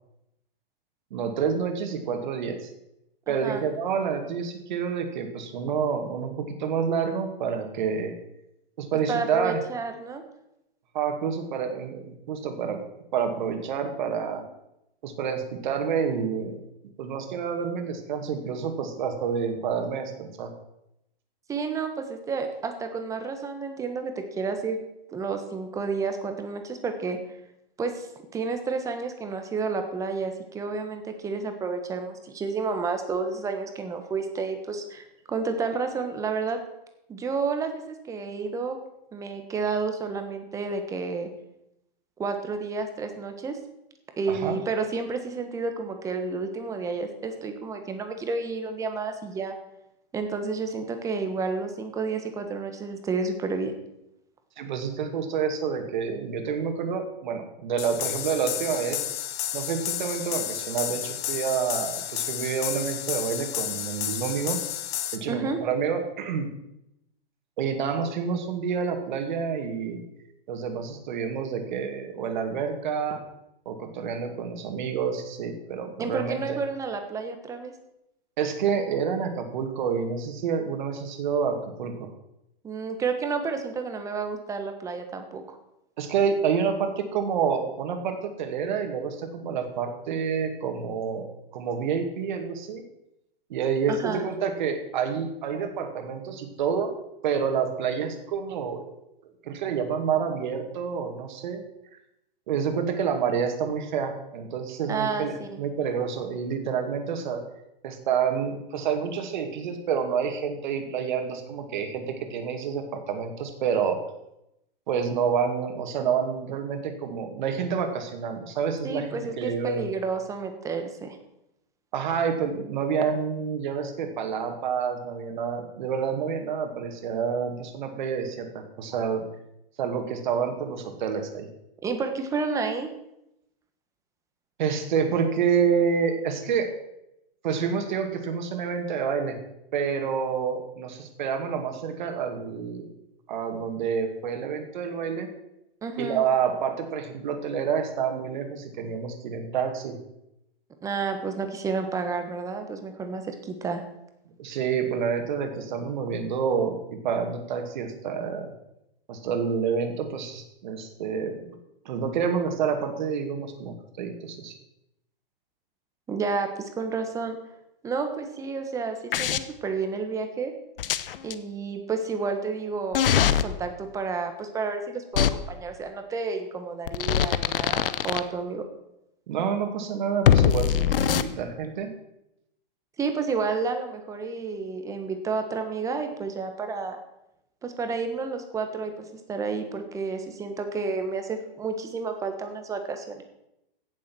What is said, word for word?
No, tres noches y cuatro días. Pero dije, Ajá. no, la neta yo sí quiero de que pues uno, uno un poquito más largo para que, pues para Pues para disfrutar, aprovechar, ¿no? ajá, justo para, eh, justo para, para aprovechar, para, pues para desquitarme y pues más que nada darme el descanso, incluso pues hasta de, para darme a descansar. Sí, no, pues, este, hasta con más razón entiendo que te quieras ir los cinco días, cuatro noches, porque, pues, tienes tres años que no has ido a la playa, así que obviamente quieres aprovechar muchísimo más todos esos años que no fuiste y, pues, con total razón. La verdad, yo las veces que he ido me he quedado solamente de que cuatro días, tres noches, Ajá, y pero siempre sí he sentido como que el último día ya es estoy como de que no me quiero ir un día más y ya. Entonces, yo siento que igual los cinco días y cuatro noches estaría superbién. sí, pues es que es justo eso de que yo también me acuerdo, bueno, de la, por ejemplo, de la última vez, no fue exactamente vacacional, de hecho fui a, pues fui a un evento de baile con el mismo amigo, de hecho mi Ujú. mejor amigo, y nada más fuimos un día a la playa y los demás estuvimos de que, o en la alberca, o cotorreando con los amigos, y sí, pero ¿Y pues por qué no realmente, fueron a la playa otra vez? es que era en Acapulco, y no sé si alguna vez has ido a Acapulco. Mm, creo que no, pero siento que no me va a gustar la playa tampoco. Es que hay, hay una parte como, una parte hotelera y luego está como la parte como, como V I P, algo así. Y ahí es que se Ajá. cuenta que hay, hay departamentos y todo, pero la playa es como, creo que le llaman mar abierto o no sé. Pues se cuenta que la marea está muy fea, entonces es muy, Ah, peli- sí. muy peligroso. Y literalmente, o sea, están, pues hay muchos edificios, pero no hay gente ahí playando. Es como que hay gente que tiene esos departamentos, pero pues no van, o sea, no van realmente como, no hay gente vacacionando, ¿sabes? Es la Sí, pues gente es que que es vive. peligroso meterse. Ajá, y pues no habían, ya ves que palapas, no había nada, de verdad no había nada, parecía antes una playa desierta, o sea, salvo que estaban pues, los hoteles ahí. ¿Y por qué fueron ahí? Este, porque es que, pues fuimos, digo que fuimos a un evento de baile, pero nos esperamos lo más cerca al, a donde fue el evento del baile y Ujú. la parte, por ejemplo, hotelera estaba muy lejos y teníamos que ir en taxi. Ah, pues no quisieron pagar, ¿verdad? Pues mejor más cerquita. Sí, pues la neta de que estamos moviendo y pagando taxi hasta, hasta el evento, pues, este, pues no queríamos gastar, aparte íbamos como costaditos así. Ya, pues con razón. No, pues sí, o sea, sí suena súper bien el viaje. Y pues igual te digo, estamos en contacto para, pues para ver si los puedo acompañar. O sea, no te incomodaría ni nada. O a tu amigo. No, no pasa nada, pues igual si quieres invitar gente. Sí, pues igual a lo mejor y invito a otra amiga y pues ya para, pues para irnos los cuatro y pues estar ahí porque sí siento que me hace muchísima falta unas vacaciones.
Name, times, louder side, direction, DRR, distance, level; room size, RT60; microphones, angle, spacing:
voice 1, 1.1-2.7 3.3-8.1 8.8-9.6 10.9-12.8 13.1-14.4 15.0-16.6 17.0-20.5 44.3-44.6 54.6-59.0 59.5-64.6 65.1-66.5 67.6-70.0 70.5-73.2 73.7-76.6 78.4-82.1 86.0-92.8 93.5-96.9 97.2-98.9 99.4-101.6 102.5-107.4 107.8-114.0 114.9-119.9 121.9-129.2 129.8-131.5 134.6-136.7 137.4-139.4 139.7-142.9 143.3-145.3 146.0-150.0 154.4-158.5 159.1-161.6 161.8-164.6 179.3-181.9, right 6 dB, 50° right, 5 dB, 2.4 m, -28 dB
voice 2, 3.3-3.6 9.1-10.2 21.5-24.8 25.1-27.2 27.8-28.1 28.3-36.6 37.1-38.8 39.1-41.3 42.2-43.6 44.2-49.5 50.1-53.7 65.3-65.6 76.0-77.7 82.6-85.4 93.9-94.3 104.9-105.6 118.8-121.2 131.8-132.9 145.8-146.2 150.8-153.8 166.1-167.4 167.8-170.5 171.2-178.6 183.0-187.0 187.6-193.2, right 4 dB, 10° right, 6 dB, 1.3 m, -30 dB
sound 1, 57.8-65.2, left 11 dB, 20° left, 0.9 m, -31 dB
sound 2, 169.1-169.4 170.8-171.3 172.9-173.4 175.1-175.3 176.9-178.2 180.2-181.2, left 9 dB, 70° left, 1.0 m, -21 dB
16.5 x 7.4 x 6.1 m, 0.85 s
hypercardioid pair, 155°, 29 cm